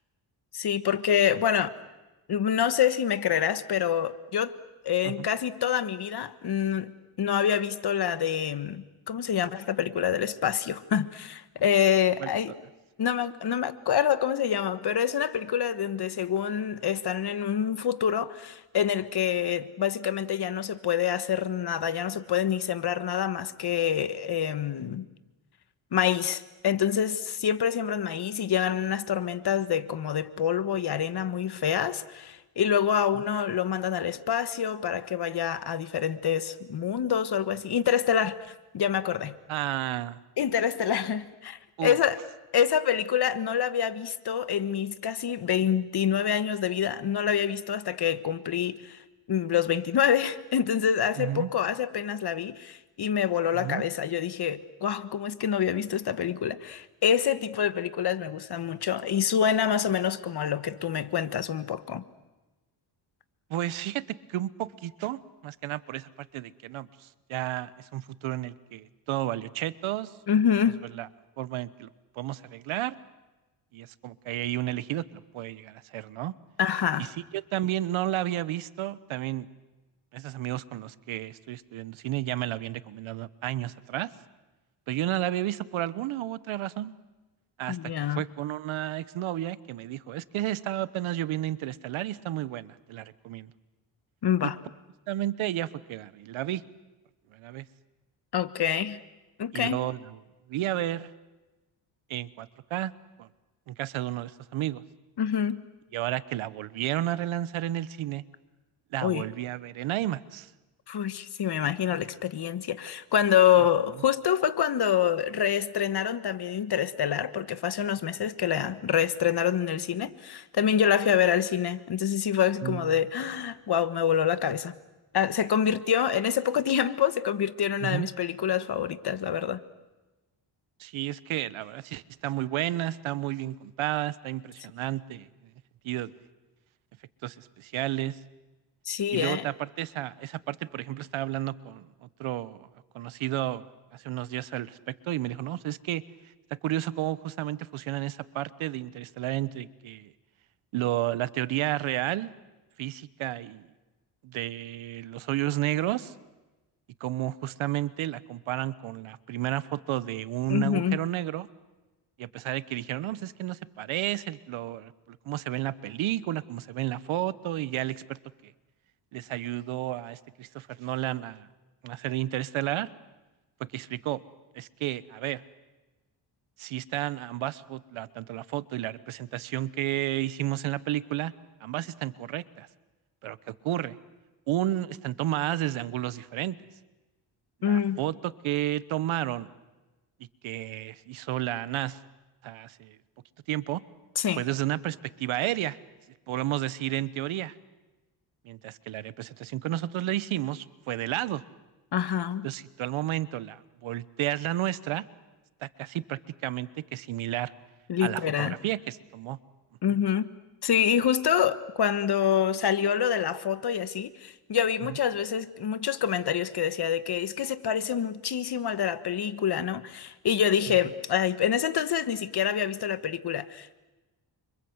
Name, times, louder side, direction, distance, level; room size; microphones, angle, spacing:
voice 1, 0.5-1.7 2.3-4.5 4.8-6.9 7.2-12.5 13.0-25.0 25.9-38.4 38.7-39.4 40.4-42.2 42.5-49.0 49.3-62.0 70.3-70.8 76.6-77.1 87.7-88.2 94.2-94.6 98.3-99.0 99.4-99.8 105.2-105.6 109.0-109.2 110.9-124.8 125.1-129.6 138.8-139.4 160.5-161.0 187.6-188.0 194.2-194.4 201.9-202.5 207.9-208.5 209.8-210.3 210.6-223.8, left 9 dB, 55° left, 1.4 m, -26 dB
voice 2, 39.5-40.2 41.8-42.0 51.2-51.5 53.5-53.8 63.5-70.1 70.9-71.1 71.4-71.9 72.2-73.0 73.7-76.3 77.0-79.5 80.1-84.1 84.9-86.9 87.6-87.8 88.1-93.5 94.4-94.5 95.1-96.6 97.3-97.7 99.5-100.2 100.5-101.1 102.1-102.9 103.2-103.3 103.7-104.8 105.9-108.2 108.9-110.5 113.6-113.7 122.6-122.9 127.8-128.1 130.8-135.3 135.8-136.1 137.2-138.2 139.1-142.7 142.9-143.7 143.9-146.0 146.6-150.1 150.7-152.3 152.8-153.7 154.2-156.1 157.0-161.5 162.2-168.2 168.4-168.5 169.1-171.5 171.8-172.9 173.7-174.2 174.5-175.4 176.6-181.3 181.6-182.7 183.2-184.0 184.5-186.6 187.6-189.5 190.4-192.0 192.4-193.0 193.5-193.8 194.4-195.8 196.3-197.5 198.4-201.4 202.4-205.0 205.6-207.5 208.0-209.4 209.9-210.0 214.9-215.0, right 14 dB, 85° right, 1.1 m, -32 dB
29.5 x 25.5 x 8.0 m
cardioid pair, 90°, 47 cm